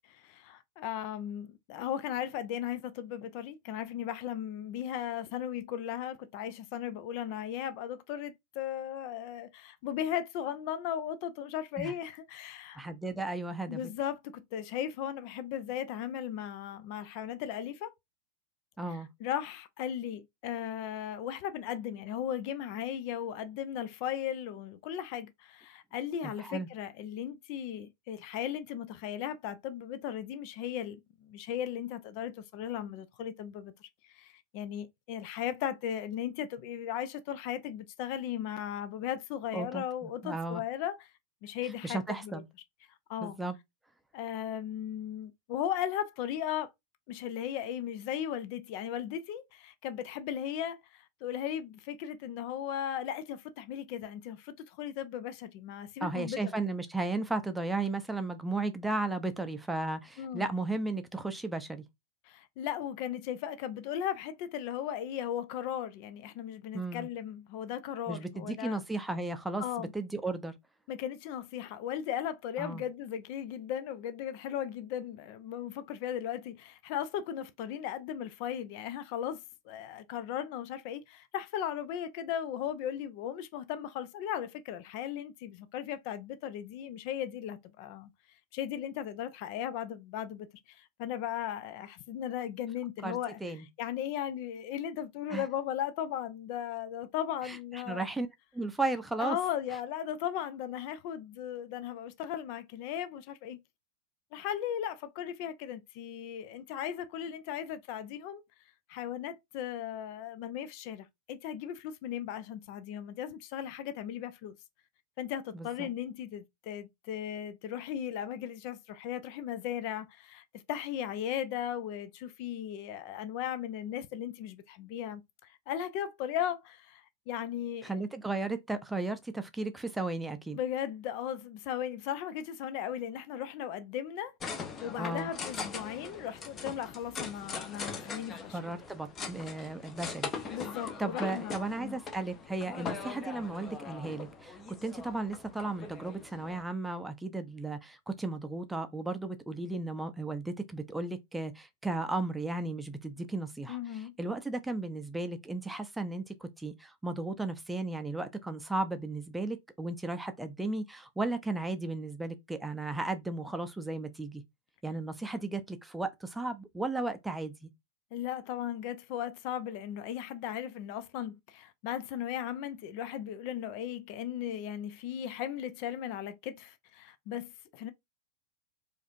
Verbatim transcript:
آمم، هو كان عارف قد إيه أنا عايزة طِب بيطري، كان عارف إنّي باحلم بيها ثانوي كلّها، كنت عايشة ثانوي باقول أنا ياه أبقى دكتورة آآ، بوبيهات صغنّنة وقطط ومش عارفة إيه. محددة أيوه هدفِك. بالضبط، كنت شايف هو أنا باحب إزاي أتعامل مع مع الحيوانات الأليفة. آه. راح قال لي آآ، وإحنا بنقدّم يعني هو جِه معايا وقدّمنا الfile وكل حاجة، قال لي: طب "على حلو. فكرة اللي أنتِ الحياة اللي أنتِ متخيلاها بتاعة طِب بيطري دي مش هي ال مش هي اللي أنتِ هتقدري توصلي لها لمّا تدخلي طِب بيطري، يعني الحياة بتاعة إن أنتِ هتبقي عايشة طول حياتِك بتشتغلي مع بوبيهات قطط، صغيّرة وقطط آه. صغيّرة، مش هي دي مش حياة طِب هتحصل، بيطري." آه. بالضبط. آمم، وهو قالها بطريقة مش اللي هي إيه، مش زي والدتي، يعني والدتي كانت بتحب اللي هي تقولها لي بفكرة إن هو لأ أنتِ المفروض تعملي كده، أنتِ المفروض تدخلي طِب بشري، ما آه، سيبِك هي من شايفة بيطري. إن مش هينفع تضيّعي مثلًا مجموعِك ده على بيطري، فلأ إمم. مهم إنِّك تخشي بشري. لأ، وكانت شايفاه كانت بتقولها بحتّة اللي هو إيه، هو قرار، يعني إحنا مش إمم. بنتكلّم، هو ده مش قرار، هو بتدّيكِ ده نصيحة، هي خلاص آه. بتدّي order. ما كانتش نصيحة، والدي قالها بطريقة آه. بجد ذكية جدًا، وبجد كانت حلوة جدًا أمّا بافكّر فيها دلوقتي، إحنا أصلًا كنا في الطريق نقدّم الfile يعني إحنا خلاص آآ، قررنا ومش عارفة إيه، راح في العربية كده وهو بيقول لي وهو مش مهتم خالص، قال لي: "على فكرة الحياة اللي أنتِ بتفكّري فيها بتاعة بيطري دي مش هي دي اللي هتبقى مش هي دي اللي أنتِ هتقدري تحققيها بعد بعد بيطري." فأنا بقى حسيت إن أنا اتجننت، اللي فكّرتِ هو تاني. يعني إيه يعني إيه اللي أنت بتقوله ده يا بابا؟ لأ طبعًا، ده ده طبعًا إحنا رايحين نقدّم الfile خلاص. آه، يا لأ ده طبعًا، ده أنا هاخد ده أنا هابقى باشتغل مع كلاب ومش عارفة إيه، راح قال لي: "لأ فكّري فيها كده، أنتِ أنتِ عايزة كل اللي أنتِ عايزة تساعديهم حيوانات مرمية في الشارع، أنتِ هتجيبي فلوس منين بقى عشان تساعديهم؟ ما أنتِ لازم تشتغلي حاجة تعملي بيها فلوس، فأنتِ هتضطري بالضبط. إن أنتِ ت ت ت تروحي الأماكن اللي أنتِ مش عايزة تروحيها، تروحي مزارع، تفتحي عيادة وتشوفي أنواع من الناس اللي أنتِ مش بتحبيها." قالها كده بطريقة يعني خلّتِك غيّرِت ت غيّرتِ تفكيرِك في ثواني أكيد. بجد آه، ث بثواني، بصراحة ما كانتش ثواني أوي، لإن إحنا رُحنا وقدّمنا، آه. وبعدها بأسبوعين رُحت قُلت لهم: "لأ خلاص أنا أنا خلّيني في بشري." قررت بط آآ، بشري. بالضبط، طب طب ورُحنا أنا عايزة إمم. أسألِك، هي النصيحة دي لمّا والدِك قالها لِك، كنتِ أنتِ طبعًا لسه طالعة من تجربة ثانوية عامة، وأكيد ال كنتِ مضغوطة، وبرضه بتقولي لي إن ما والدتِك بتقول لِك كأمر يعني مش بتدّيكِ نصيحة، اهم. الوقت ده كان بالنسبة لِك أنتِ حاسة إن أنتِ كنتِ مضغوطة نفسيًا، يعني الوقت كان صعب بالنسبة لِك وأنتِ رايحة تقدّمي، والّا كان عادي بالنسبة لِك أنا هاقدّم وخلاص وزي ما تيجي؟ يعني النصيحة دي جات لِك في وقت صعب والّا وقت عادي؟ لأ طبعًا جات في وقت صعب، لإنه أي حد عارف إن أصلًا بعد ثانوية عامة أنتِ الواحد بيقول إنه إيه، كأن يعني في حِمل اتشال من على الكتف، بس في ن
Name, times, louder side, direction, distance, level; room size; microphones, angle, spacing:
voice 1, 0.1-12.8 13.7-17.9 19.2-41.1 41.4-42.4 43.1-43.4 44.1-46.7 47.1-56.5 60.2-60.5 62.2-68.8 69.6-69.9 70.9-88.1 88.5-98.1 99.2-103.6 104.3-108.4 108.9-114.6 115.2-128.0 130.5-134.3 134.6-138.6 140.5-142.0 153.7-154.1 168.1-177.9, left 10 dB, 45° left, 0.5 m, -37 dB
voice 2, 12.8-13.9 18.8-19.1 26.4-26.7 39.5-40.6 41.8-42.4 43.2-43.6 56.0-61.8 66.7-67.1 68.1-70.5 72.6-72.8 93.0-93.7 95.3-95.4 97.4-98.3 98.5-99.4 115.5-115.9 127.8-130.6 135.0-135.3 138.5-140.3 141.0-164.4 164.8-167.7, right 2 dB, 5° right, 0.6 m, -35 dB
sound 1, 134.4-146.6, left 5 dB, 25° left, 0.8 m, -41 dB
4.8 x 2.6 x 2.6 m
figure-of-eight pair, 90°, 0 cm